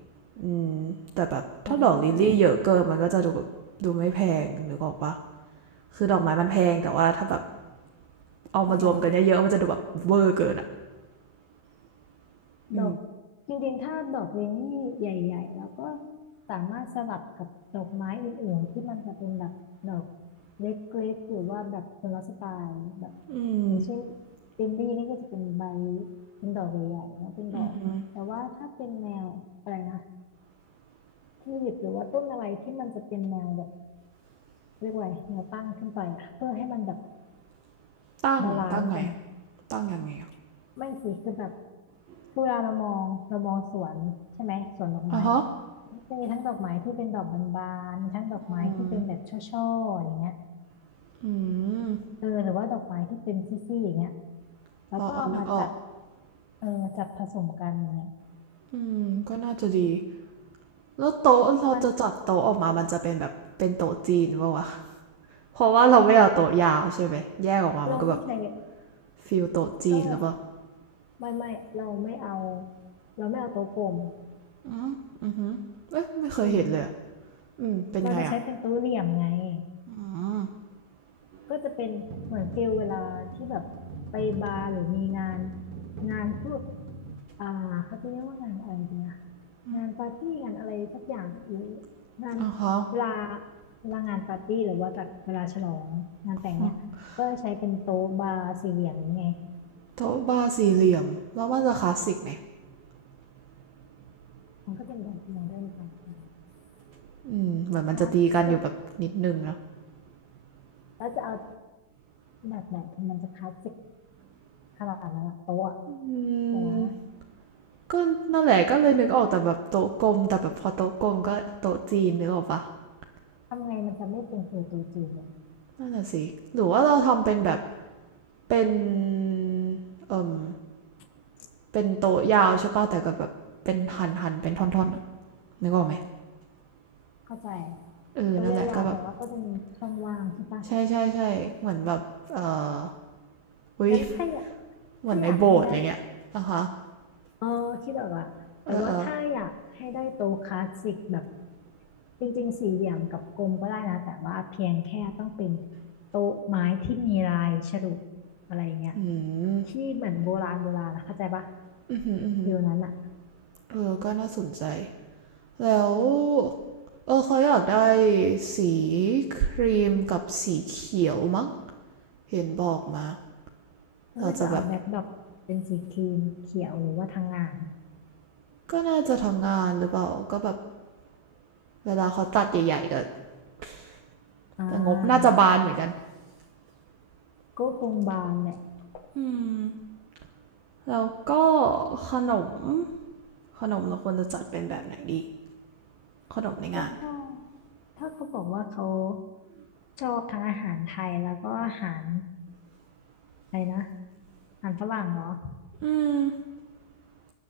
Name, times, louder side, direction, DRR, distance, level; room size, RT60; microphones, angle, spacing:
voice 1, 0.4-3.4 3.8-5.2 5.9-7.4 8.5-10.6 12.7-13.0 23.3-23.9 27.5-28.0 38.2-39.1 39.7-40.3 45.1-45.4 48.6-49.0 51.2-52.0 55.0-55.7 58.7-60.0 61.0-63.3 63.6-64.8 65.6-68.2 69.3-70.3 74.6-75.0 75.2-75.6 75.9-76.9 77.6-78.3 79.9-80.5 89.7-89.8 92.4-92.9 96.6-96.7 97.0-97.2 100.0-102.4 107.2-108.6 109.0-109.6 116.0-116.9 117.9-122.7 125.8-127.6 128.5-129.8 130.1-130.5 131.7-133.3 133.7-135.0 135.6-136.0 138.2-139.0 140.6-142.0 142.3-142.9 143.8-144.1 145.0-146.0 146.3-146.7 148.7-149.1 158.9-159.6 161.9-162.5 163.7-164.9 165.6-166.5 167.1-171.5 172.3-173.2 174.2-174.6 178.7-180.5 181.9-183.0 183.6-184.0 184.7-185.9 189.2-189.7 190.9-192.9 193.5-195.2 196.3-197.0 205.8-206.3, right 8 dB, 80° right, 8 dB, 2.1 m, -24 dB
voice 2, 1.7-2.4 8.8-9.0 12.7-13.0 13.5-16.0 16.5-19.5 19.8-20.1 20.6-23.1 23.7-24.1 24.6-26.1 26.4-27.8 28.2-30.0 31.5-33.7 34.8-37.0 38.4-39.2 40.8-41.5 42.4-45.4 45.9-50.4 52.2-54.1 54.9-55.7 56.6-58.1 61.7-62.0 67.9-68.5 69.9-70.3 71.2-72.7 73.2-74.1 76.4-76.7 78.0-79.6 81.5-83.7 84.1-85.5 86.0-86.7 87.4-89.2 89.7-91.8 92.2-92.5 92.9-93.4 93.8-96.7 97.2-99.4 104.7-106.3 107.9-108.1 108.5-108.6 111.0-111.4 112.4-113.8 114.8-115.8 116.5-117.0 123.5-125.2 137.3-137.8 138.4-140.7 143.9-144.4 145.1-145.8 147.4-148.3 148.7-151.3 152.2-155.6 156.1-158.0 158.5-159.0 159.6-161.5 162.5-162.9 174.2-175.0 175.5-177.7 184.6-185.3 187.6-188.6 188.9-189.0 196.7-197.5 198.0-199.2 200.0-202.3 203.5-203.9 204.6-205.6, left 9 dB, 65° left, 8 dB, 3.9 m, -31 dB
sound 1, 82.0-87.1, right 3 dB, 55° right, 1.5 m, -39 dB
25.0 x 22.0 x 7.5 m, 1.2 s
omnidirectional pair, 5.9 m